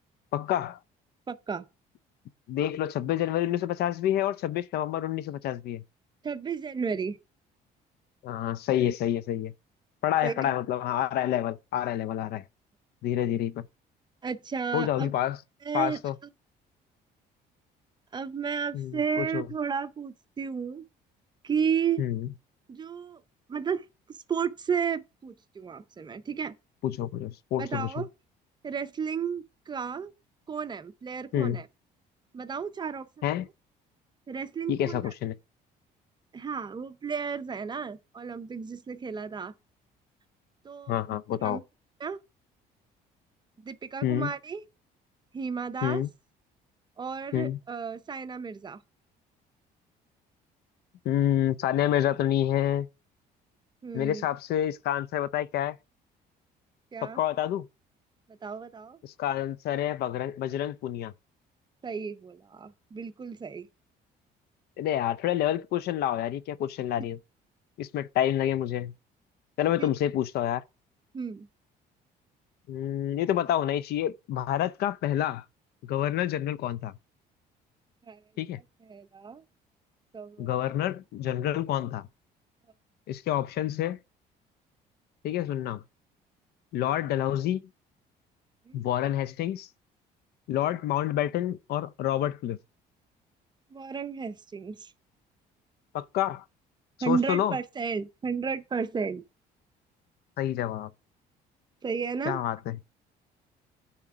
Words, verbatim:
पक्का। पक्का। देख लो, छब्बीस जनवरी उन्नीस सौ पचास भी है और छब्बीस नवंबर उन्नीस सौ पचास भी है। छब्बीस जनवरी। हाँ सही है, सही है, सही है। पढ़ा है, पढ़ा है, मतलब हाँ, आ रहा है लेवल, आ रहा है लेवल, आ रहा है। धीरे धीरे ही पर अच्छा। हो जाओगी अब पास। पास तो। मैं अब मैं हम्म, आपसे पूछो। थोड़ा पूछती हूँ कि हम्म। जो मतलब स्पोर्ट्स से पूछती हूँ आपसे मैं, ठीक है। पूछो पूछो, स्पोर्ट्स से बताओ, पूछो। रेसलिंग का कौन है, प्लेयर कौन हम्म। है? बताऊँ, चार ऑप्शन है। दूँ? रेसलिंग ये कैसा कौन है? क्वेश्चन है? हाँ, वो प्लेयर्स है ना, ओलंपिक्स जिसने खेला था। तो हाँ हाँ, बताओ। बताऊँ? दीपिका हम्म। कुमारी, हिमा हम्म। दास और हम्म। अ, साइना मिर्जा। हम्म, सानिया मिर्जा तो नहीं है। मेरे हम्म। हिसाब से इसका आंसर बताए क्या है? क्या? पक्का बता दूं? बताओ बताओ। इसका आंसर है बजरंग बजरंग पुनिया। सही बोला, बिल्कुल सही। अरे यार, थोड़े लेवल के क्वेश्चन लाओ यार, ये क्या क्वेश्चन ला रही हो? इसमें टाइम लगे मुझे। चलो मैं ठीक। तुमसे ही पूछता हूँ यार। हम्म। हम्म, ये तो पता होना ही चाहिए। भारत का पहला गवर्नर जनरल कौन था? भारत ठीक का है। पहला गवर्नर। गवर्नर जनरल कौन था? इसके ऑप्शंस है, ठीक है सुनना। Lord Dalhousie, Warren Hastings, Lord Mountbatten और रॉबर्ट क्लिफ। Warren Hastings. पक्का? सोच तो हंड्रेड लो। Percent hundred percent. सही जवाब। सही है ना? क्या बात है।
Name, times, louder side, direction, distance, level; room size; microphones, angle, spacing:
voice 1, 0.3-0.8 2.5-5.8 8.2-9.5 10.0-12.4 13.0-13.7 14.7-15.4 15.7-16.2 18.7-19.4 22.0-22.3 26.8-28.0 31.3-31.6 33.2-33.5 34.7-35.4 40.9-41.6 44.0-44.3 45.8-46.1 47.3-47.6 51.0-52.9 53.9-55.8 57.0-57.7 59.0-61.1 64.8-67.2 67.8-68.9 69.6-70.6 72.7-75.4 75.8-76.9 78.4-78.6 80.4-82.0 83.1-84.0 85.2-85.8 86.7-87.6 88.7-89.7 90.5-92.6 95.9-96.4 97.1-97.6 100.4-100.9 102.3-102.8, left 11 dB, 70° left, 0.5 m, -28 dB
voice 2, 1.3-1.6 6.2-7.2 10.2-10.5 14.2-15.1 15.6-16.0 18.1-20.8 21.4-22.0 22.7-23.2 23.5-23.9 24.3-26.5 27.6-28.1 28.6-30.1 30.5-31.7 32.3-33.3 34.3-35.1 36.3-39.5 40.6-40.9 41.4-41.6 42.0-42.2 43.6-44.6 45.3-46.0 47.0-48.8 53.8-54.2 56.9-57.2 58.3-59.0 61.8-63.7 69.8-69.9 71.1-71.5 78.1-78.2 78.9-79.4 80.1-80.5 88.7-88.8 93.7-94.9 97.0-99.2 101.8-102.4, right 6 dB, 25° right, 0.6 m, -33 dB
11.0 x 4.4 x 4.7 m
cardioid pair, 110°, 17 cm